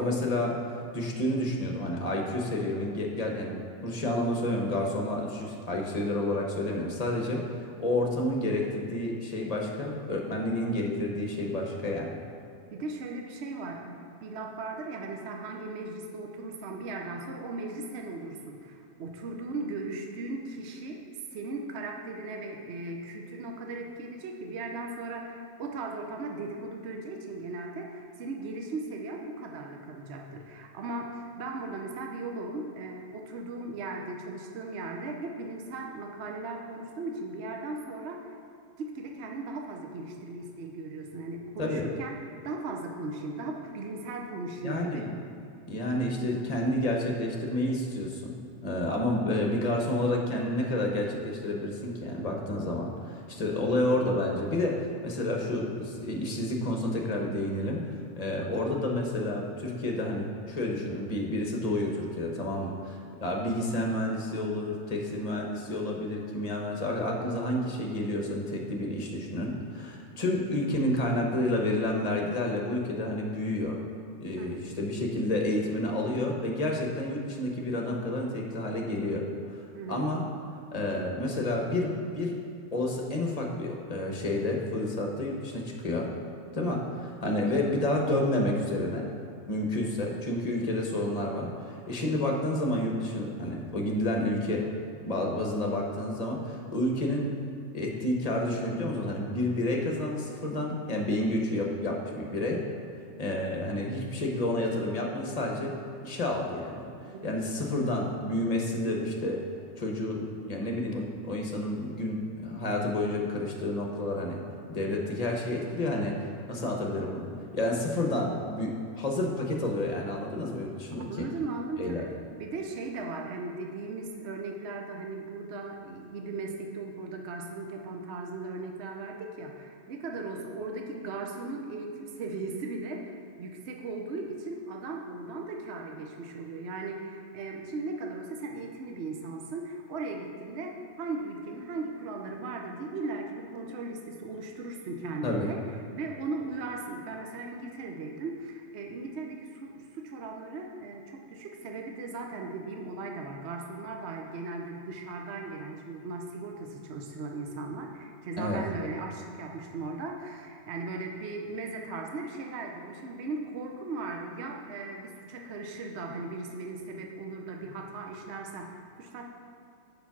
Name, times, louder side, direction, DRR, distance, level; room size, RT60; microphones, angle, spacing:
voice 1, 0.0-12.2 41.6-41.9 44.6-45.1 45.7-48.4 48.6-73.8 74.2-79.2 79.5-80.3 80.7-82.3 82.7-86.1 86.5-89.1 89.5-94.7 95.0-97.3 97.7-102.6 103.2-105.7 106.0-106.8 107.2-109.4 109.8-114.4 114.7-116.2 116.5-117.3 117.5-121.2 121.8-122.0 145.2-145.5 158.4-158.7, left 1 dB, 35° left, 0 dB, 0.9 m, -30 dB
voice 2, 12.7-21.0 21.3-38.4 38.8-42.2 42.4-45.1 74.4-74.7 79.7-80.0 87.2-87.4 107.0-107.3 121.0-122.1 122.4-169.2, right 3 dB, 60° right, 2 dB, 0.9 m, -37 dB
6.9 x 5.2 x 5.8 m, 2.5 s
omnidirectional pair, 1.4 m